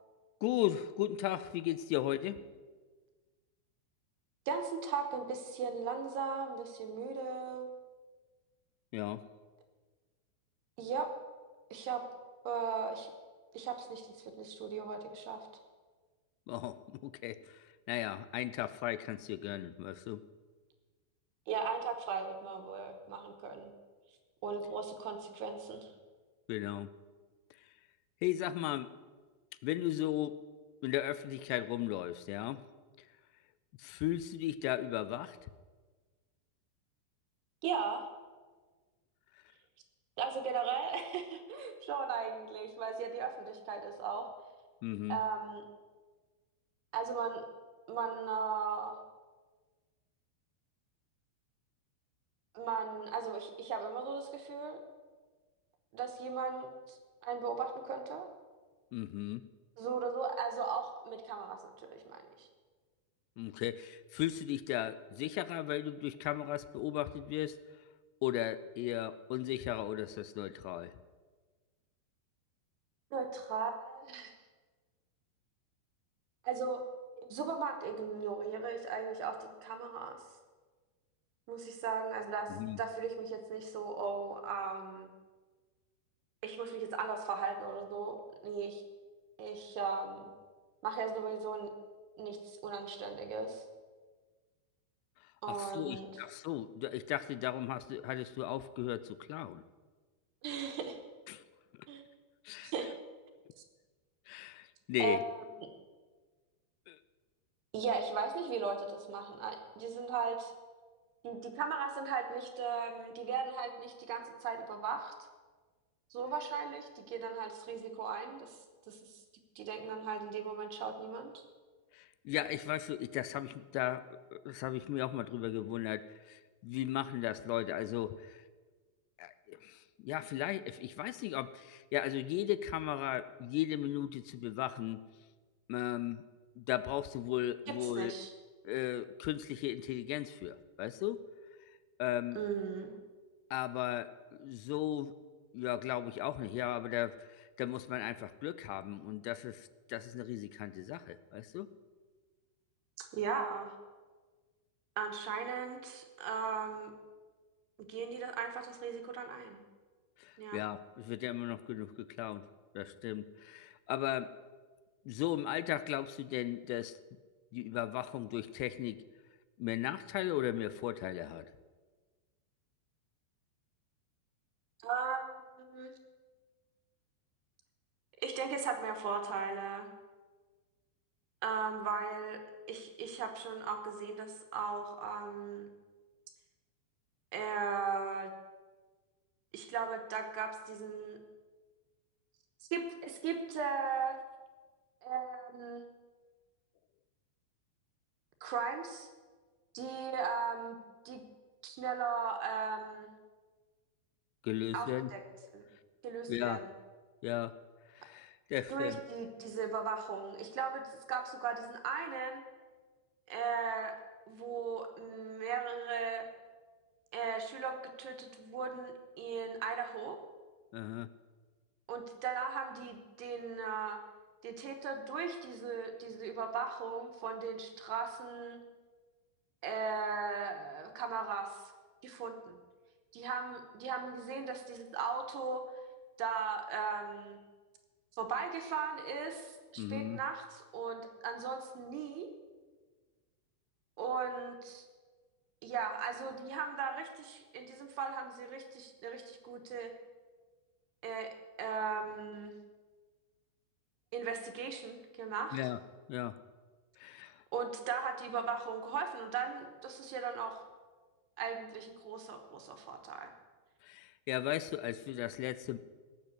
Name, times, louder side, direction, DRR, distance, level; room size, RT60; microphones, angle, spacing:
voice 1, 0.4-2.4 8.9-9.3 16.5-20.2 26.5-26.9 28.2-28.9 29.6-30.4 30.8-32.6 33.8-35.4 44.8-45.2 58.9-59.4 63.4-67.6 68.2-70.9 82.5-82.8 95.5-99.6 101.3-101.4 102.5-102.7 104.3-105.2 106.9-107.0 121.9-128.4 129.2-135.0 135.7-136.2 136.6-138.1 138.6-141.2 142.0-142.4 143.5-145.1 145.5-151.7 160.2-162.5 162.8-164.4 165.1-167.0 167.5-169.0 169.6-171.5 204.4-205.1 206.3-206.6 207.2-207.6 208.0-209.0 220.7-221.1 239.8-240.2 255.5-255.8 256.1-256.4 257.0-257.4 263.8-265.8, left 14 dB, 85° left, 15 dB, 2.5 m, -36 dB
voice 2, 4.5-7.7 10.8-11.1 11.7-12.0 12.4-13.1 13.5-15.5 21.5-23.7 24.4-25.9 37.6-38.1 40.2-44.3 45.1-45.6 46.9-47.4 47.9-49.0 52.5-54.8 55.9-57.0 57.2-58.3 59.8-62.5 73.1-74.3 76.4-76.8 77.2-80.2 81.5-82.5 82.8-85.1 86.4-88.2 88.4-88.8 89.4-90.3 90.8-91.7 92.2-93.6 95.4-96.1 100.4-101.0 101.9-102.0 102.6-102.9 105.0-105.4 107.7-110.5 111.2-115.1 116.1-118.6 118.9-119.2 119.6-121.3 138.0-138.3 142.4-143.0 153.0-153.7 155.0-156.9 157.9-159.6 160.4-160.6 174.8-175.9 178.2-179.9 181.4-182.4 182.7-185.7 187.3-188.3 189.5-191.2 192.7-194.2 195.0-195.8 198.4-199.1 199.7-200.8 201.1-201.2 201.6-203.1 204.7-205.2 205.5-205.6 206.0-206.7 208.7-212.4 213.3-213.9 214.3-216.3 217.1-220.2 221.9-224.0 224.4-228.6 229.6-231.6 232.0-232.6 233.1-235.6 236.2-237.4 238.2-242.3 244.0-244.9 245.6-249.9 251.0-251.3 251.6-252.5 254.1-255.6 257.5-260.6 261.4-263.3, right 6 dB, 75° right, 6 dB, 3.0 m, -37 dB
17.0 x 6.8 x 8.1 m, 1.4 s
omnidirectional pair, 5.3 m